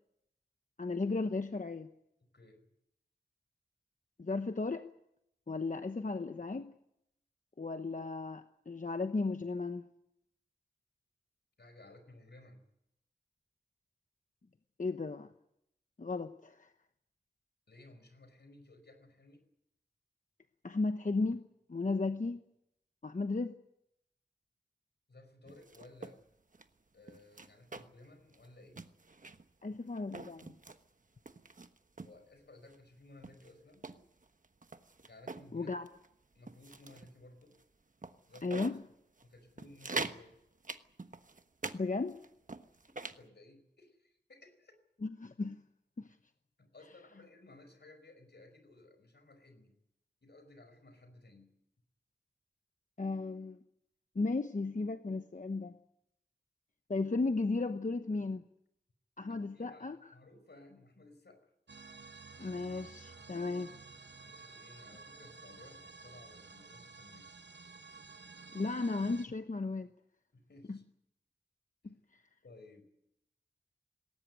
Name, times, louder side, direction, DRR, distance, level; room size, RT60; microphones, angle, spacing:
voice 1, 0.8-1.9 4.2-4.9 5.5-6.7 7.6-9.8 14.8-15.3 16.0-16.7 20.6-21.4 21.7-22.4 23.0-23.5 29.6-30.6 35.5-35.9 38.4-38.8 41.7-42.2 45.0-45.6 46.0-46.1 53.0-53.6 54.1-55.7 56.9-58.4 59.2-60.1 62.4-63.7 68.5-69.9 70.7-70.8 71.8-71.9, left 3 dB, 45° left, 8 dB, 1.0 m, -35 dB
voice 2, 2.3-2.7 11.6-12.6 17.7-19.4 25.1-26.2 26.9-28.8 32.0-33.8 35.0-35.8 36.3-37.6 38.3-38.6 39.2-40.4 42.9-44.8 46.6-49.8 50.2-51.5 59.5-61.5 64.2-67.3 70.3-70.8 72.4-72.8, left 2 dB, 75° left, 8 dB, 5.1 m, -57 dB
sound 1, 25.5-26.2 26.5-26.7 27.1-28.1 28.3-28.5 28.8-29.5 30.0-30.8 31.3-32.2 32.7-32.8 33.2-35.5 35.9-36.1 36.5-37.1 37.5-37.6 38.0-38.8 39.2-39.3 39.6-40.2 40.6-41.8 42.1-43.2, right 3 dB, 45° right, 1.2 m, -43 dB
sound 2, 61.7-69.3, right 4 dB, 90° right, 1.2 m, -52 dB
19.5 x 18.5 x 9.7 m, 0.80 s
wide cardioid pair, 65°, 18 cm